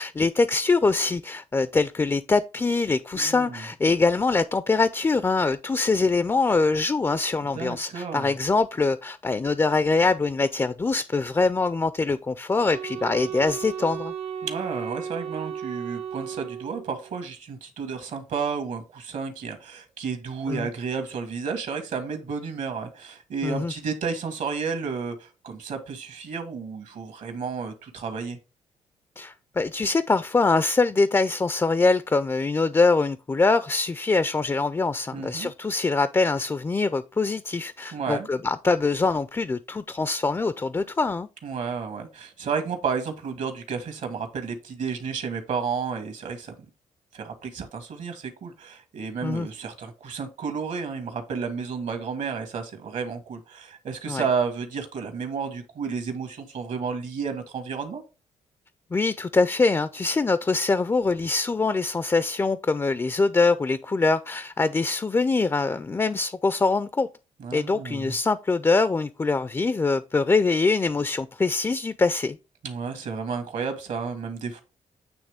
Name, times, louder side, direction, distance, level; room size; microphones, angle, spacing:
voice 1, 0.0-14.1 20.5-20.7 23.4-23.7 29.2-41.3 49.2-49.5 54.1-54.2 58.9-67.1 67.5-72.4, left 3 dB, 20° left, 0.4 m, -23 dB
voice 2, 3.1-3.6 7.5-8.3 14.4-28.4 35.1-35.5 37.9-38.3 41.4-46.5 47.1-58.0 67.4-68.1 72.6-74.6, right 5 dB, 70° right, 1.6 m, -32 dB
Wind instrument woodwind instrument, 12.7-17.2, right 8 dB, 50° right, 0.7 m, -35 dB
8.8 x 3.1 x 3.5 m
cardioid pair, 80°, 13 cm